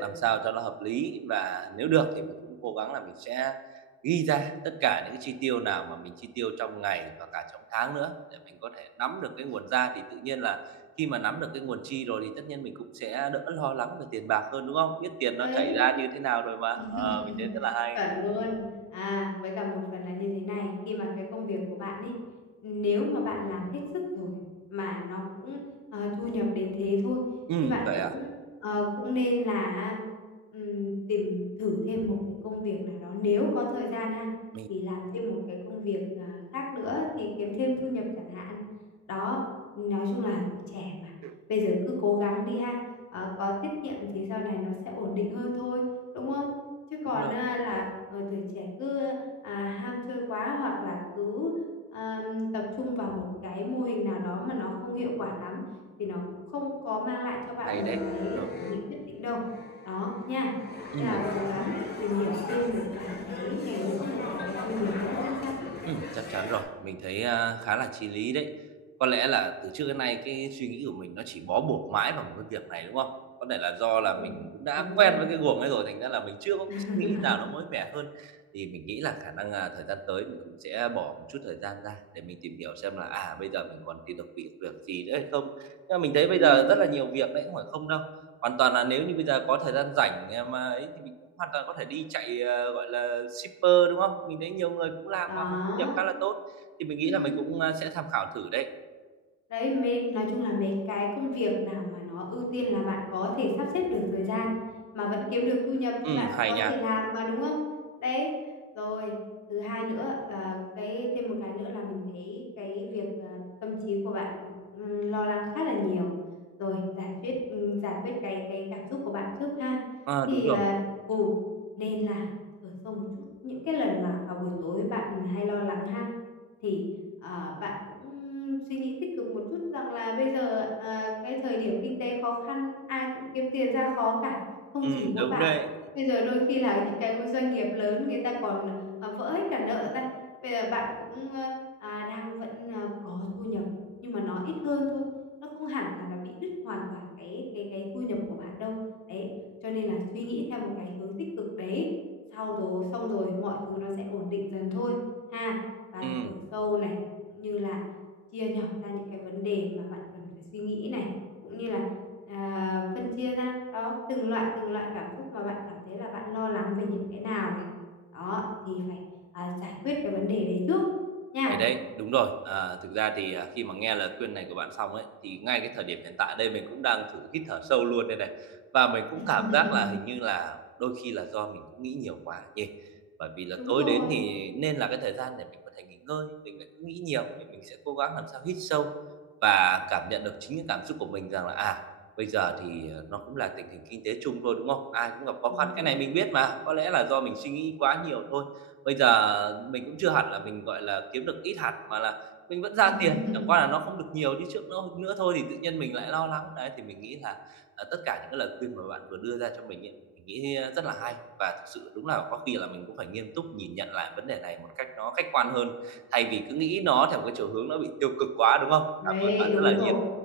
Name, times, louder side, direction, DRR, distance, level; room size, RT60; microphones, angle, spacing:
voice 1, 0.0-3.6 4.0-7.5 7.7-8.1 8.6-10.6 11.0-18.0 27.5-28.1 34.5-34.7 41.2-41.4 47.1-47.4 57.7-58.0 58.3-58.5 60.9-61.3 65.9-68.5 69.0-73.1 73.4-81.1 81.4-88.0 88.4-91.1 91.4-96.4 96.8-98.7 106.0-106.7 120.1-120.6 134.8-135.7 156.0-156.3 171.5-182.7 183.2-185.5 185.8-188.9 189.4-191.8 192.2-198.5 198.9-202.2 202.5-209.9 210.3-219.9, right 10 dB, 65° right, 12 dB, 0.5 m, -29 dB
voice 2, 15.4-15.7 16.8-17.5 17.9-18.6 18.9-22.1 22.6-24.4 24.7-25.6 25.9-27.2 27.6-28.3 28.6-30.0 30.5-32.2 32.4-34.3 34.7-38.6 39.1-39.4 39.7-41.1 41.5-42.8 43.1-43.5 43.8-45.8 46.1-46.5 47.0-49.2 49.4-51.5 51.9-55.6 56.0-59.4 59.8-60.5 61.0-61.7 62.0-65.6 74.0-74.3 74.8-75.1 76.7-77.3 86.3-86.7 95.3-96.0 97.0-97.4 99.5-104.5 104.9-107.6 108.0-108.3 108.7-109.1 109.5-116.1 116.6-119.8 120.3-120.8 121.1-121.3 121.8-122.3 122.6-123.1 123.4-126.1 126.6-126.8 127.2-134.4 134.7-135.4 135.9-140.1 140.4-141.5 141.8-143.6 144.0-145.0 145.5-146.3 146.6-148.7 149.1-149.3 149.6-151.9 152.3-155.0 155.3-155.6 155.9-157.0 157.3-157.8 158.3-161.1 161.4-161.8 162.3-167.6 168.1-169.0 169.3-170.8 171.3-171.6 179.2-179.8 183.6-184.2 195.5-196.0 202.8-203.5 219.0-219.9, left 2 dB, 70° left, -1 dB, 1.5 m, -31 dB
sound 1, 57.6-58.8 59.4-66.6, left 3 dB, 35° left, 0.7 m, -37 dB
7.8 x 3.2 x 3.8 m, 1.3 s
cardioid pair, 90°, 30 cm